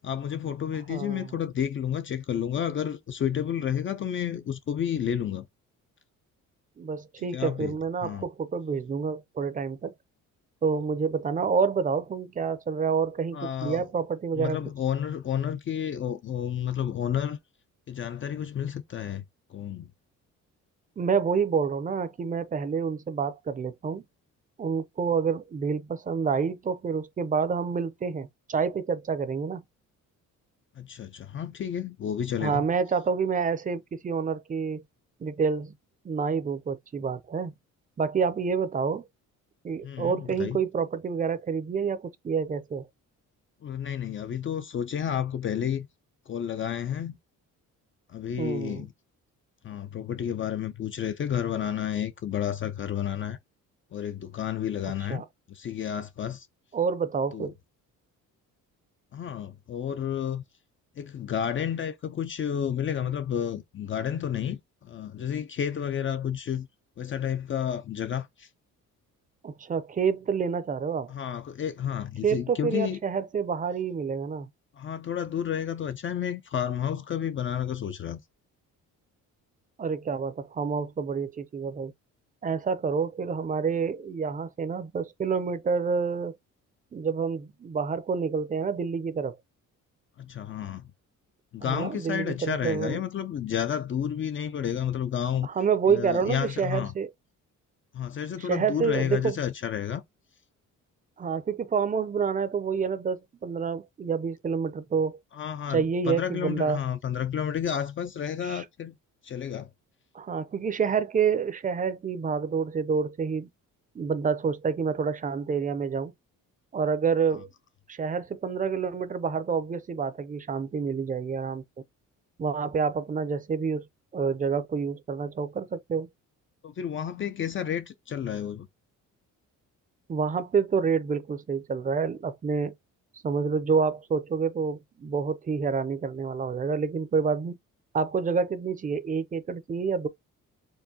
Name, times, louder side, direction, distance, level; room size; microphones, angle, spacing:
voice 1, 0.0-5.5 7.2-7.7 8.0-8.3 13.3-13.9 14.3-17.4 17.9-19.2 19.5-19.9 30.8-32.6 39.8-40.6 43.6-45.9 46.3-47.2 48.1-48.9 49.6-53.4 53.9-56.5 57.3-57.5 59.1-60.4 61.0-66.7 67.0-68.5 71.1-73.0 74.7-78.2 90.2-90.8 91.5-95.5 95.9-96.9 97.9-100.0 105.3-109.0 109.2-109.7 126.6-128.7, left 9 dB, 40° left, 0.5 m, -31 dB
voice 2, 0.9-1.3 6.8-9.9 10.6-14.6 21.0-24.0 24.6-29.6 32.4-34.8 35.2-35.7 36.0-37.5 38.0-39.1 39.6-42.8 48.4-48.9 55.1-55.2 56.7-57.5 69.4-71.1 72.2-74.5 79.8-81.9 82.4-86.4 86.9-89.4 91.6-93.0 95.4-97.1 98.4-99.4 101.2-105.2 105.7-106.8 108.4-108.6 110.1-113.5 113.9-116.1 116.7-117.5 117.9-121.6 122.4-123.8 124.1-126.1 130.1-132.7 133.2-137.6 137.9-140.1, right 6 dB, 25° right, 0.6 m, -28 dB
4.6 x 2.6 x 2.8 m
cardioid pair, 130°, 32 cm